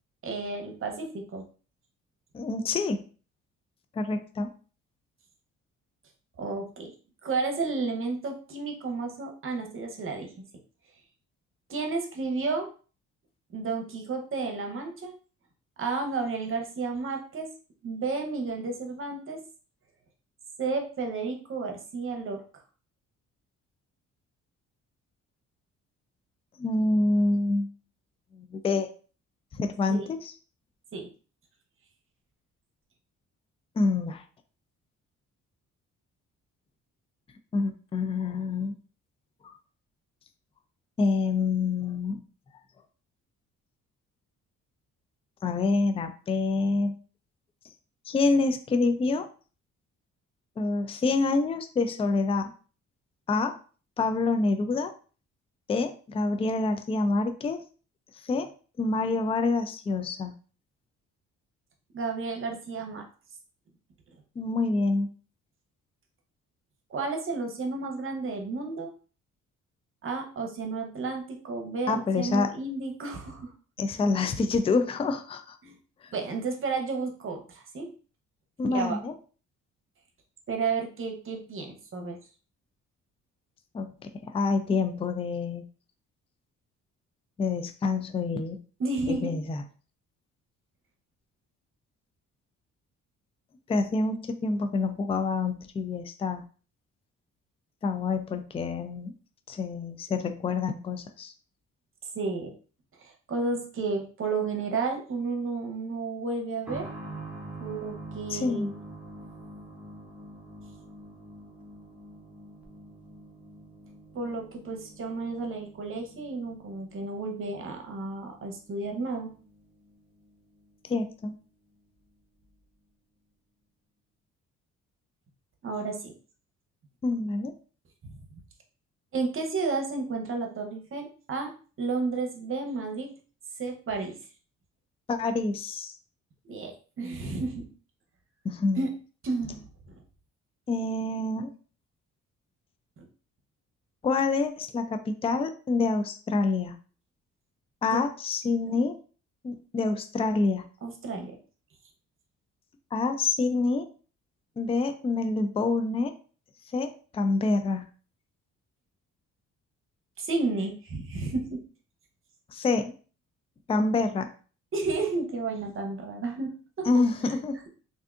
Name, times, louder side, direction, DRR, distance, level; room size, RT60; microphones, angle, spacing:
voice 1, 0.2-1.4 6.4-6.9 7.2-10.3 11.7-12.7 13.5-15.1 15.8-17.5 17.8-19.4 20.6-22.4 29.9-30.1 30.9-31.1 61.9-63.0 66.9-68.9 70.0-73.5 75.6-75.7 76.1-77.9 78.6-79.0 80.5-82.2 88.8-89.4 102.1-102.5 103.0-106.9 107.6-108.7 114.1-119.3 125.6-126.2 129.1-131.5 131.8-133.1 133.6-134.2 136.4-137.7 138.8-138.9 139.2-139.6 139.9-140.0 143.0-143.1 147.9-148.0 148.7-148.9 150.8-151.4 160.2-161.6 164.7-166.9 167.2-167.4, right 3 dB, 45° right, 3 dB, 0.8 m, -32 dB
voice 2, 2.3-3.0 4.0-4.5 26.6-27.7 28.4-28.9 29.5-30.3 33.8-34.2 37.5-38.7 41.0-42.2 45.4-46.9 48.1-49.3 50.6-52.5 53.3-53.6 54.0-54.9 55.7-57.6 58.2-58.5 58.8-60.3 64.4-65.1 71.9-72.5 73.8-75.6 78.6-79.1 83.7-85.6 87.4-88.6 89.1-89.6 93.7-96.4 97.8-99.1 99.5-101.3 108.3-108.7 120.8-121.3 127.0-127.5 135.1-135.9 138.4-138.8 140.7-141.5 144.0-146.7 147.8-148.9 149.4-150.7 152.9-153.9 154.6-156.1 156.7-157.9 162.5-162.9 163.7-164.3 166.9-167.6, left 3 dB, 20° left, 8 dB, 0.3 m, -27 dB
sound 1, 106.7-121.1 121.4-121.5 122.4-122.5, right 2 dB, 5° right, 0.7 m, -46 dB
3.4 x 2.6 x 2.4 m, 0.39 s
cardioid pair, 90°, 30 cm